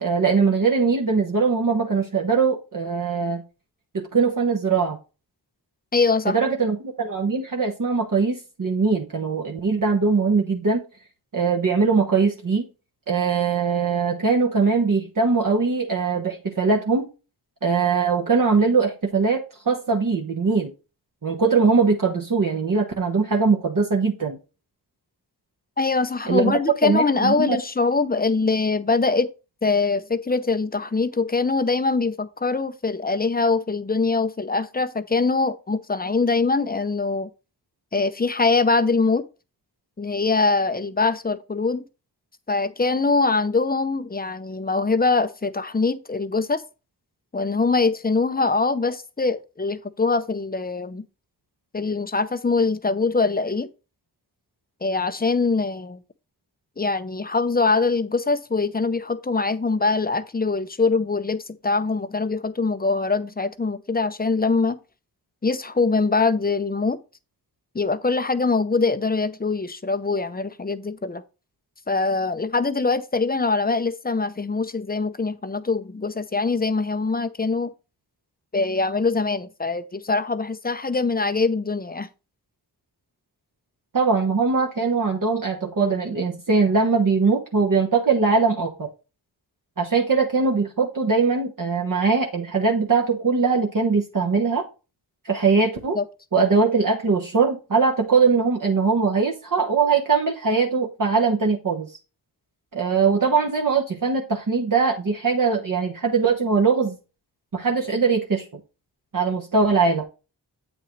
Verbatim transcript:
آه، لان من غير النيل بالنسبه لهم هم ما كانوش هيقدروا آه، يتقنوا فن الزراعه. ايوه صح. لدرجه ان هم كانوا عاملين حاجه اسمها مقاييس للنيل، كانوا النيل ده عندهم مهم جدا، آه، بيعملوا مقاييس ليه. آه، كانوا كمان بيهتموا قوي آه، باحتفالاتهم، آه، وكانوا عاملين له احتفالات خاصه بيه بالنيل من كتر ما هم بيقدسوه. يعني النيل كان عندهم حاجه مقدسه جدا. ايوه صح، اللي وبرضو اعرفه كانوا كمان من ان اول هم الشعوب اللي بدأت آه، فكرة التحنيط، وكانوا دايما بيفكروا في الآلهة وفي الدنيا وفي الآخرة، فكانوا مقتنعين دايما انه آه، في حياة بعد الموت اللي هي البعث والخلود. فكانوا عندهم يعني موهبة في تحنيط الجثث، وان هما يدفنوها اه بس يحطوها في ال في ال- مش عارفة اسمه التابوت ولا ايه، آه، عشان آه، يعني يحافظوا على الجثث. وكانوا بيحطوا معاهم بقى الأكل والشرب واللبس بتاعهم، وكانوا بيحطوا المجوهرات بتاعتهم وكده، عشان لما يصحوا من بعد الموت يبقى كل حاجة موجودة، يقدروا ياكلوا ويشربوا ويعملوا الحاجات دي كلها. فلحد دلوقتي تقريبا العلماء لسه ما فهموش ازاي ممكن يحنطوا جثث يعني زي ما هما كانوا بيعملوا زمان. فدي بصراحة بحسها حاجة من عجائب الدنيا يعني. طبعا ما هم كانوا عندهم اعتقاد ان الانسان لما بيموت هو بينتقل لعالم اخر، عشان كده كانوا بيحطوا دايما آه، معاه الحاجات بتاعته كلها اللي كان بيستعملها في حياته بالظبط. وادوات الاكل والشرب، على اعتقاد انهم ان هو هيصحى وهيكمل حياته في عالم تاني خالص. آه، وطبعا زي ما قلتي فن التحنيط ده دي حاجة يعني لحد دلوقتي هو لغز محدش قدر يكتشفه على مستوى العالم.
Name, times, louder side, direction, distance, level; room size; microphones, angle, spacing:
voice 1, 0.0-3.4 3.9-5.0 6.3-10.8 11.3-12.6 13.1-17.1 17.6-20.7 21.2-24.4 26.3-27.6 83.9-88.9 89.8-94.6 95.2-96.0 96.3-101.9 102.7-106.9 107.5-108.4 109.1-110.1, right 4 dB, 50° right, 1.1 m, -21 dB
voice 2, 5.9-6.4 25.8-29.3 29.6-37.3 37.9-39.2 40.0-41.9 42.5-46.6 47.3-51.1 51.7-53.7 54.8-56.0 56.8-64.8 65.4-67.0 67.7-71.2 71.9-77.7 78.5-82.1 96.0-96.1, left 3 dB, 20° left, 0.6 m, -23 dB
8.3 x 5.7 x 3.1 m
wide cardioid pair, 75°, 43 cm